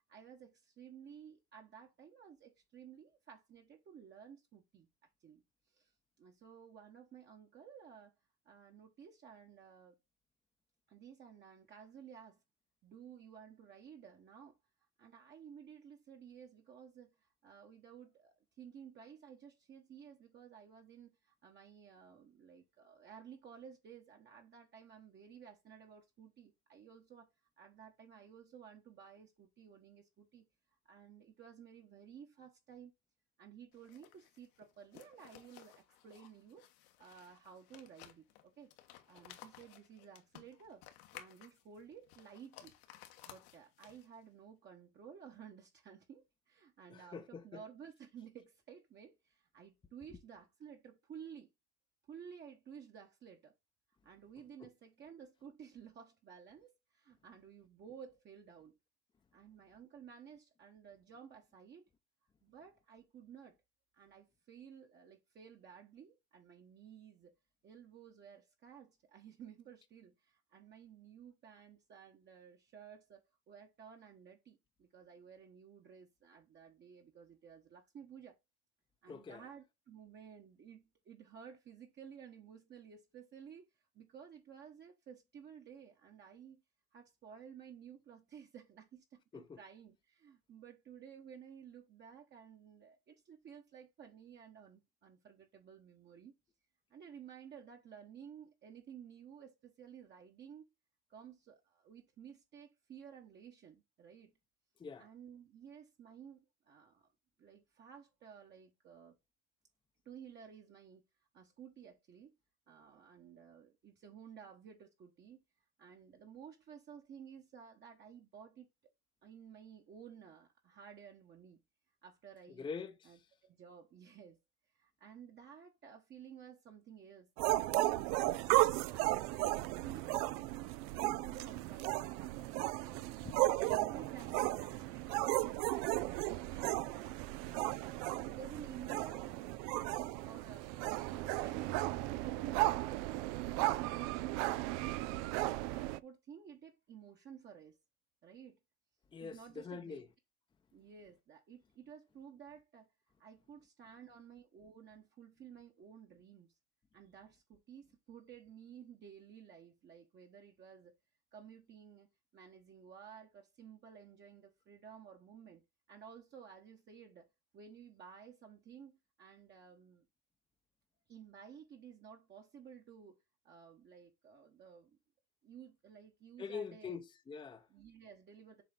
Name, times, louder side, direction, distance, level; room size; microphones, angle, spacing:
voice 1, 0.1-4.9 5.2-5.4 5.7-8.1 8.4-10.0 10.9-12.4 12.8-14.6 15.0-27.3 27.6-30.5 30.8-32.9 33.4-36.7 37.0-38.7 39.1-40.8 41.1-42.7 43.2-51.5 52.1-53.5 54.0-58.7 59.3-61.8 62.4-63.6 63.9-67.3 67.6-73.2 73.5-78.4 79.0-83.7 83.9-86.6 86.9-96.3 96.9-100.7 101.1-104.3 105.0-107.1 107.4-109.2 110.0-111.0 111.3-112.3 112.7-115.4 115.8-118.7 119.2-121.6 122.0-122.7 123.0-124.4 124.7-130.4 130.9-133.3 133.7-137.6 138.2-143.2 143.8-144.4 144.8-147.8 148.2-148.6 149.2-150.0 150.7-152.9 153.2-156.6 156.9-161.0 161.3-162.1 162.3-165.6 165.9-167.3 167.5-170.0 171.1-173.2 173.4-175.0 175.4-176.9 177.7-178.6, right 7 dB, 35° right, 1.2 m, -55 dB
sound 1, 33.7-44.3, left 12 dB, 75° left, 1.4 m, -58 dB
voice 2, 46.9-47.6 50.1-50.2 79.1-79.4 89.3-89.6 104.8-105.1 122.6-123.2 133.2-133.4 133.7-133.8 149.1-150.0 176.4-177.7, left 5 dB, 15° left, 0.7 m, -45 dB
sound 2, 127.4-146.0, right 18 dB, 65° right, 0.5 m, -35 dB
7.4 x 3.8 x 3.9 m
supercardioid pair, 120°, 29 cm